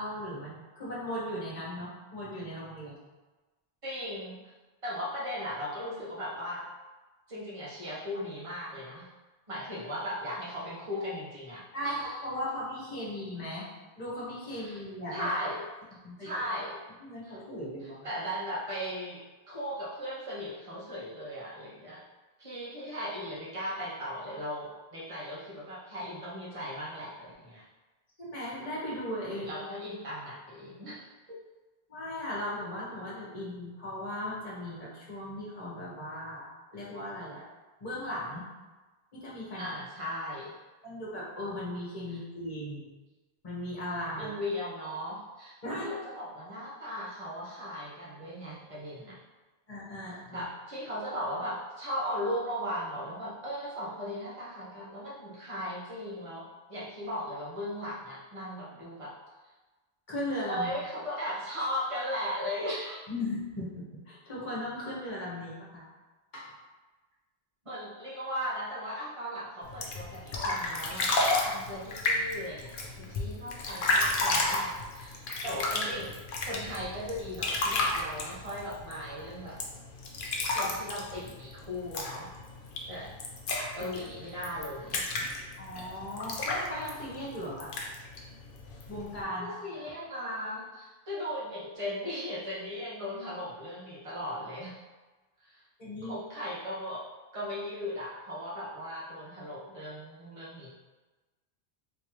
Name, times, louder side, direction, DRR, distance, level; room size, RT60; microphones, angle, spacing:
voice 1, 0.0-3.0 11.7-13.7 14.0-15.3 16.0-16.3 17.0-18.1 28.2-29.5 31.9-37.4 37.8-38.4 39.1-39.7 40.8-42.9 43.4-44.3 45.6-45.8 49.7-50.4 60.1-60.7 63.1-65.8 66.3-66.5 85.6-87.7 88.9-89.5 95.8-96.2, left 1 dB, 40° left, -7 dB, 1.2 m, -37 dB
voice 2, 3.8-4.5 4.8-6.7 7.3-9.1 9.5-12.2 14.6-14.8 15.1-15.6 16.2-16.8 17.2-17.4 17.8-22.0 22.4-27.6 29.3-31.4 39.6-40.5 44.2-49.2 50.3-59.2 60.5-63.1 67.6-79.6 80.5-82.3 82.9-83.1 83.7-85.0 89.4-94.8 95.4-95.6 96.0-97.1 97.3-100.7, equal, 35° right, -7 dB, 1.0 m, -37 dB
sound 1, 69.6-89.2, left 2 dB, 60° left, 0.7 m, -33 dB
3.5 x 3.0 x 2.9 m, 1.2 s
omnidirectional pair, 1.0 m